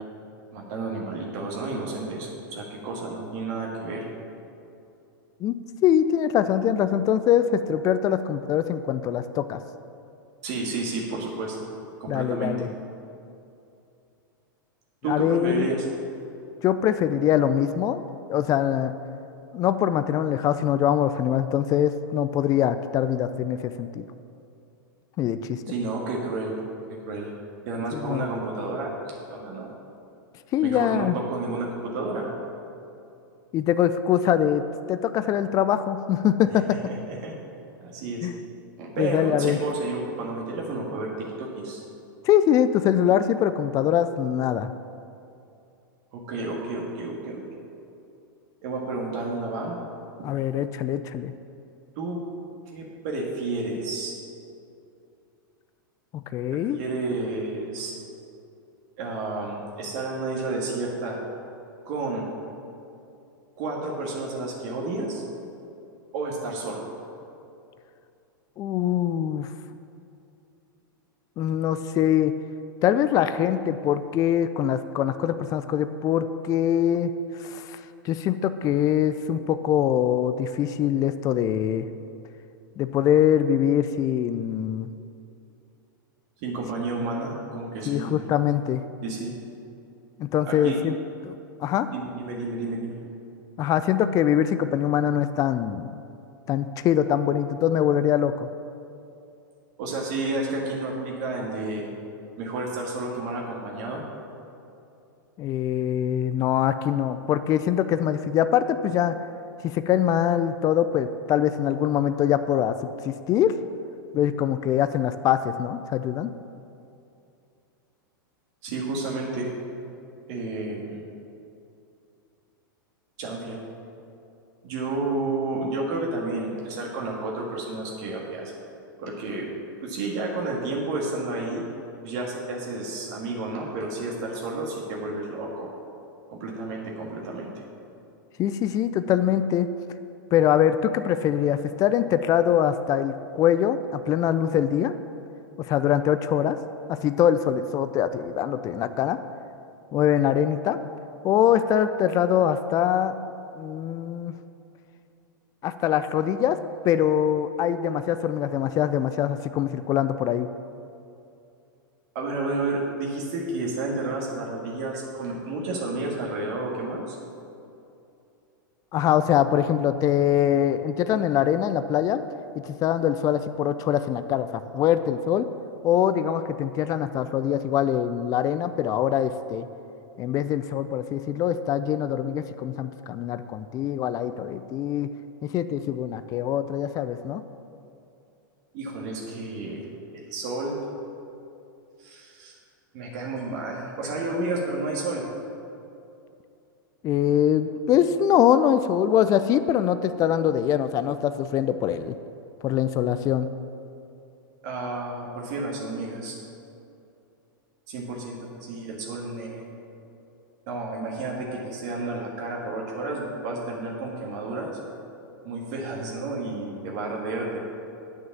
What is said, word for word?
matando animalitos, ¿no? Inocentes. O sea, qué cosa, no tiene nada que ver. Mm, Sí, tienes razón, tienes razón. Entonces, estropear todas las computadoras en cuanto las tocas. Sí, sí, sí, por supuesto, Dale, completamente. dale. ¿Tú A qué ver, preferirías? yo preferiría lo mismo. O sea, no por mantenerlo alejado, sino yo amo a los animales. Entonces, no podría quitar vidas en ese sentido. Ni de chiste. Sí, no, qué cruel, qué cruel. Y además Sí, con una no. computadora, pues, ¿qué onda, no? Sí, Mejor no ya. toco ninguna computadora. Y tengo excusa de, te toca hacer el trabajo. Así es. Pues dale, Pero a sí ver. puedo seguir ocupando mi teléfono para ver TikToks. Sí, sí, sí, tu celular sí, pero computadoras nada. Ok, ok, ok, ok, ok. Te voy a preguntar una, ¿va? A ver, échale, échale. ¿Tú qué prefieres? Ok. ¿Prefieres ah, estar en una isla desierta con cuatro personas a las que odias o estar solo? Uf, no sé. Tal vez la gente, porque con las, con las cuatro personas que odio, porque yo siento que es un poco difícil esto de, de poder vivir sin... Sin compañía humana, como que Sí, sí. justamente. Sí, sí. Entonces, Aquí, siento... Ajá. dime, dime, dime, dime, dime. Ajá, siento que vivir sin compañía humana no es tan, tan chido, tan bonito. Entonces me volvería loco. O sea, sí, es que aquí no aplica el de mejor estar solo que mal acompañado. Eh, no, aquí no, porque siento que es más difícil. Y aparte, pues ya, si se caen mal y todo, pues tal vez en algún momento ya por subsistir, ves como que hacen las paces, ¿no? Se ayudan. Sí, justamente. Eh, chanfle. Yo, yo creo que también estar con las cuatro personas que odias. Porque, pues sí, ya con el tiempo estando ahí, pues ya te haces amigo, ¿no? Pero sí estar solo, sí te vuelves loco. Completamente, completamente. Sí, sí, sí, totalmente. Pero a ver, ¿tú qué preferirías? ¿Estar enterrado hasta el cuello a plena luz del día? O sea, durante ocho horas, así todo el solezote así dándote en la cara, o en la arenita. O estar enterrado hasta, mm, hasta las rodillas, pero hay demasiadas hormigas, demasiadas, demasiadas, así como circulando por ahí. A ver, a ver, a ver. Dijiste que está enterradas en las rodillas con muchas hormigas alrededor, ¿o qué más? Ajá, o sea, por ejemplo, te entierran en la arena, en la playa, y te está dando el sol así por ocho horas en la cara, o sea, fuerte el sol, o digamos que te entierran hasta las rodillas igual en la arena, pero ahora este, en vez del sol, por así decirlo, está lleno de hormigas y comienzan pues, a caminar contigo, al ladito de ti, y si te sube una que otra, ya sabes, ¿no? Híjole, es que el sol me cae muy mal. O sea, hay hormigas, pero no hay sol. Eh, pues no, no hay sol, o sea, sí, pero no te está dando de lleno, o sea, no estás sufriendo por el, por la insolación. Ah, prefiero las hormigas. Cien por ciento. Sí, el sol me... No, imagínate que te esté dando en la cara por ocho horas, vas a terminar con quemaduras muy feas, ¿no? Y te va a arder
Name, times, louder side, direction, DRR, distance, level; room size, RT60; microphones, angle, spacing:
voice 1, 0.5-4.1 10.4-11.7 12.0-12.6 15.0-15.9 25.7-26.6 26.9-27.3 27.7-28.9 29.3-29.7 30.6-32.3 36.7-37.3 37.8-38.3 38.8-41.1 41.4-41.8 46.1-47.4 48.6-49.8 50.2-50.3 52.0-52.2 52.7-54.1 56.5-57.9 59.0-61.2 61.9-62.3 63.6-65.2 66.1-66.9 86.4-88.2 89.0-89.3 90.4-90.8 91.9-92.9 99.8-101.8 102.4-104.0 118.6-119.5 120.3-121.0 123.2-123.6 124.6-128.5 129.0-129.5 129.8-131.6 132.0-135.7 136.3-137.5 162.2-167.2 188.7-189.8 190.3-190.8 192.0-192.5 192.9-195.3 204.6-206.4 207.9-209.7 210.7-214.8 215.4-217.6, right 2 dB, 55° right, -2 dB, 1.7 m, -31 dB
voice 2, 5.4-9.6 12.1-12.7 15.1-15.7 16.6-18.0 18.3-18.9 19.5-24.0 25.2-25.6 27.9-28.2 30.5-31.2 33.5-34.6 34.9-36.8 38.2-38.3 39.0-39.6 42.2-44.7 50.2-51.3 56.1-56.8 68.6-69.5 71.4-72.3 72.8-77.1 77.4-81.9 82.8-84.9 87.9-88.8 90.2-90.9 91.3-91.4 91.6-91.9 93.6-95.9 96.5-98.5 105.4-109.2 109.6-112.8 113.0-113.5 114.1-116.3 138.4-139.7 140.3-144.9 145.6-146.6 146.9-149.2 149.9-150.8 151.2-153.2 153.5-154.3 155.6-156.6 156.8-160.5 168.9-172.2 172.8-175.5 175.8-179.6 180.2-185.1 185.4-187.4 197.0-202.1 202.6-203.5, left 10 dB, 30° left, 12 dB, 0.4 m, -23 dB
8.8 x 6.4 x 7.2 m, 2.6 s
hypercardioid pair, 100°, 11 cm